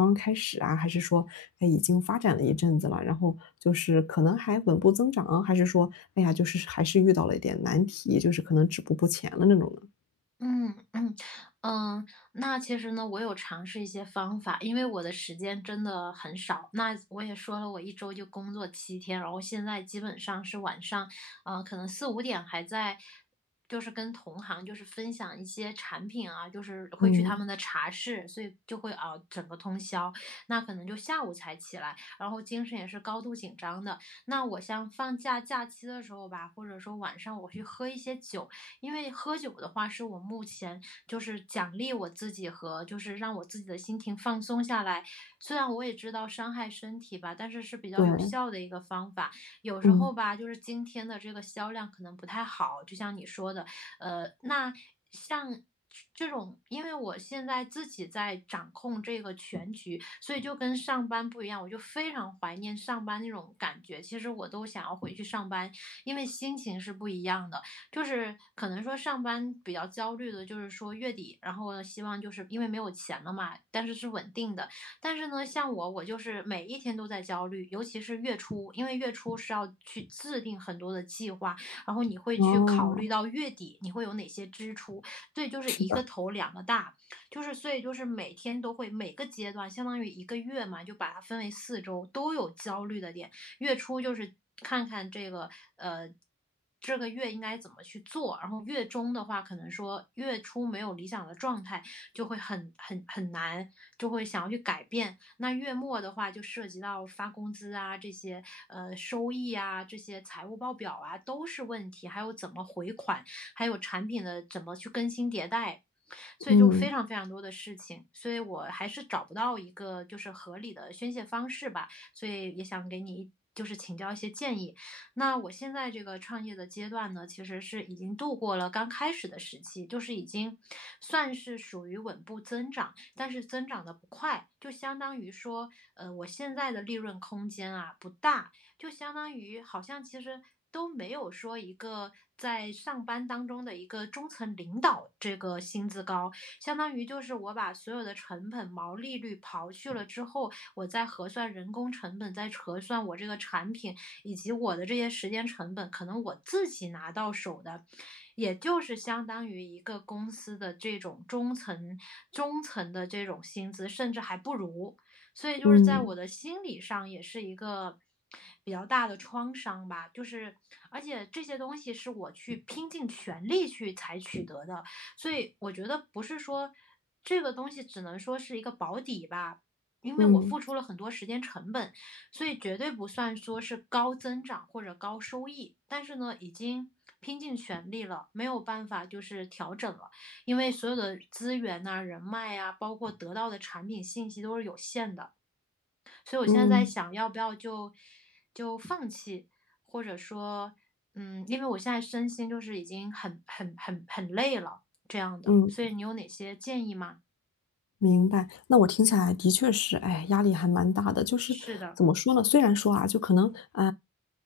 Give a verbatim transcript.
刚开始啊，还是说，哎，已经发展了一阵子了，然后就是可能还稳步增长，还是说，哎呀，就是还是遇到了一点难题，就是可能止步不前了那种呢？嗯嗯嗯，那其实呢，我有尝试一些方法，因为我的时间真的很少。那我也说了，我一周就工作七天，然后现在基本上是晚上，呃，可能四五点还在，就是跟同行就是分享一些产品啊，就是会去他嗯。们的茶室，所以就会熬整个通宵。那可能就下午才起来，然后精神也是高度紧张的。那我像放假假期的时候吧，或者说晚上我去喝一些酒，因为喝酒的话是我目前就是奖励我自己和就是让我自己的心情放松下来。虽然我也知道伤害身体吧，但是是比较有对。效的一个方法。有时候嗯。吧，就是今天的这个销量可能不太好，就像你说的，呃，那像这种因为我现在自己在掌控这个全局，所以就跟上班不一样，我就非常怀念上班那种感觉。其实我都想要回去上班，因为心情是不一样的。就是可能说上班比较焦虑的就是说月底，然后希望就是因为没有钱了嘛，但是是稳定的。但是呢，像我，我就是每一天都在焦虑，尤其是月初，因为月初是要去制定很多的计划，然后你会去考虑哦。到月底你会有哪些支出，对，就是一个是的。头两个大。就是所以就是每天都会每个阶段相当于一个月嘛，就把它分为四周，都有焦虑的点。月初就是看看这个，呃，这个月应该怎么去做，然后月中的话，可能说月初没有理想的状态，就会很很很难，就会想要去改变。那月末的话就涉及到发工资啊，这些，呃，收益啊，这些财务报表啊，都是问题，还有怎么回款，还有产品的怎么去更新迭代。所以就非嗯。常非常多的事情，所以我还是找不到一个就是合理的宣泄方式吧，所以也想给你就是请教一些建议。那我现在这个创业的阶段呢，其实是已经度过了刚开始的时期，就是已经算是属于稳步增长，但是增长得不快。就相当于说，呃，我现在的利润空间啊，不大，就相当于好像其实都没有说一个在上班当中的一个中层领导这个薪资高。相当于就是我把所有的成本毛利率刨去了之后，我再核算人工成本，再核算我这个产品，以及我的这些时间成本，可能我自己拿到手的，也就是相当于一个公司的这种中层中层的这种薪资，甚至还不如。所以就是在嗯。我的心理上也是一个比较大的创伤吧，就是而且这些东西是我去拼尽全力去才取得的，所以我觉得不是说这个东西只能说是一个保底吧。因为我付嗯。出了很多时间成本，所以绝对不算说是高增长或者高收益。但是呢，已经拼尽全力了，没有办法就是调整了。因为所有的资源呐、人脉啊，包括得到的产品信息都是有限的。所以我现在在嗯。想要不要就就放弃，或者说嗯，因为我现在身心就是已经很很很很累了，这样的，嗯。所以你有哪些建议吗？明白，那我听下来的确是，哎，压力还蛮大的。就是是的。怎么说呢，虽然说啊，就可能，啊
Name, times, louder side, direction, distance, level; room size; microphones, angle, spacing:
voice 1, 0.0-3.3 3.6-9.8 27.0-27.4 48.0-48.3 49.8-50.1 82.4-83.0 85.7-85.8 116.5-116.9 165.6-166.1 180.2-180.5 196.5-196.9 205.5-205.7 208.0-211.6 212.0-213.9, left 6 dB, 90° left, 0.3 m, -24 dB
voice 2, 10.4-23.2 23.7-55.6 55.9-94.3 94.6-96.1 96.8-115.8 116.1-123.3 123.6-137.9 138.2-140.4 140.7-167.9 168.3-176.9 177.2-179.5 180.0-186.9 187.2-195.3 196.1-199.4 199.9-200.7 201.1-204.8 205.1-207.2 211.5-211.9, left 1 dB, 5° left, 0.6 m, -37 dB
3.4 x 2.5 x 4.3 m
head